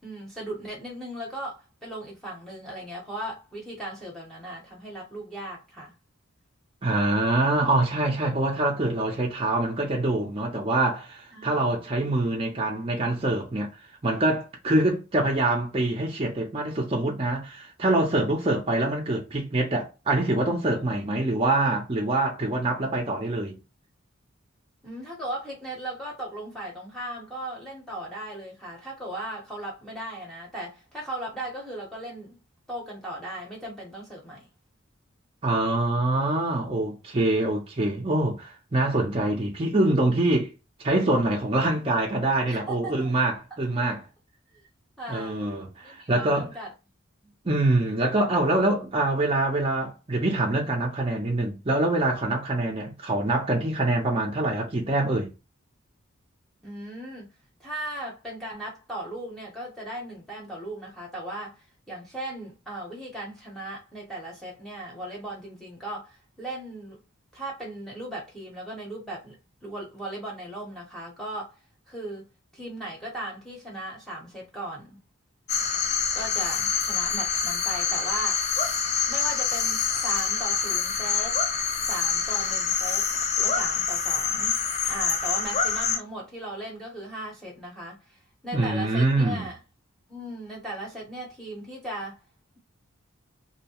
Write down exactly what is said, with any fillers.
อืมสะดุดเน็ตนิดนึงแล้วก็ไปลงอีกฝั่งนึงอะไรเงี้ยเพราะว่าวิธีการเสิร์ฟแบบนั้นอ่ะทำให้รับลูกยากค่ะอ่าอ๋อใช่ใช่เพราะว่าถ้าเกิดเราใช้เท้ามันก็จะโด่งเนาะแต่ว่าถ้าเราใช้มือในการในการเสิร์ฟเนี่ยมันก็คือก็จะพยายามตีให้เฉียดเน็ตมากที่สุดสมมุตินะถ้าเราเสิร์ฟลูกเสิร์ฟไปแล้วมันเกิดพลิกเน็ตอ่ะอันนี้ถือว่าต้องเสิร์ฟใหม่ไหมหรือว่าหรือว่าถือว่านับแล้วไปต่อได้เลยอืมถ้าเกิดว่าพลิกเน็ตแล้วก็ตกลงฝ่ายตรงข้ามก็เล่นต่อได้เลยค่ะถ้าเกิดว่าเขารับไม่ได้อะนะแต่ถ้าเขารับได้ก็คือเราก็เล่นโต้กันต่อได้ไม่จำเป็นต้องเสิร์ฟใหม่อ๋อโอเคโอเคโอ้น่าสนใจดีพี่อึ้งตรงที่ใช้ส่วนไหนของร่างกายก็ได้นี่แหละโอ้อึ้งมากอึ้งมากเอค่ะอไม่มีแล้วก็ ข้อจำกัดอืมแล้วก็เอาแล้วแล้วอ่าเวลาเวลาเดี๋ยวพี่ถามเรื่องการนับคะแนนนิดนึงแล้วแล้วเวลาเขานับคะแนนเนี่ยเขานับกันที่คะแนนประมาณเท่าไหร่ครับกี่แต้มเอ่ยอืมถ้าเป็นการนับต่อลูกเนี่ยก็จะได้หนึ่งแต้มต่อลูกนะคะแต่ว่าอย่างเช่นเอ่อวิธีการชนะในแต่ละเซตเนี่ยวอลเลย์บอลจริงๆก็เล่นถ้าเป็นในรูปแบบทีมแล้วก็ในรูปแบบวอลวอลเลย์บอลในร่มนะคะก็คือทีมไหนก็ตามที่ชนะสามเซตก่อน ก็จะชนะแมตช์นั้นไปแต่ว่าไม่ว่าจะเป็นสามต่อศูนย์เซตสามต่อหนึ่งเซตหรือว่าสามต่อสองอ่าแต่ว่าแม็กซิมัมทั้งหมดที่เราเล่นก็คือห้าเซตนะคะในอืแต่ละเซตเนี่ยมอืมในแต่ละเซตเนี่ยทีมที่จะ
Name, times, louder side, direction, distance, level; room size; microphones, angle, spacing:
voice 1, 0.0-5.9 11.3-11.9 24.8-32.4 32.7-34.5 42.5-43.1 44.5-44.6 45.0-45.5 45.8-46.7 47.2-47.3 56.6-57.3 57.6-67.0 67.3-69.4 69.6-71.6 71.9-72.3 72.5-75.0 76.1-78.5 79.1-81.4 81.8-83.1 83.4-84.6 84.9-89.6 90.1-92.2, right 1 dB, ahead, 0.8 m, -37 dB
voice 2, 6.8-13.7 14.0-23.6 35.4-40.5 40.8-44.0 45.1-46.5 47.4-55.3 88.5-89.5, right 2 dB, 25° right, 0.6 m, -25 dB
sound 1, 75.5-86.0, left 6 dB, 35° left, 0.4 m, -26 dB
2.7 x 2.0 x 2.8 m
head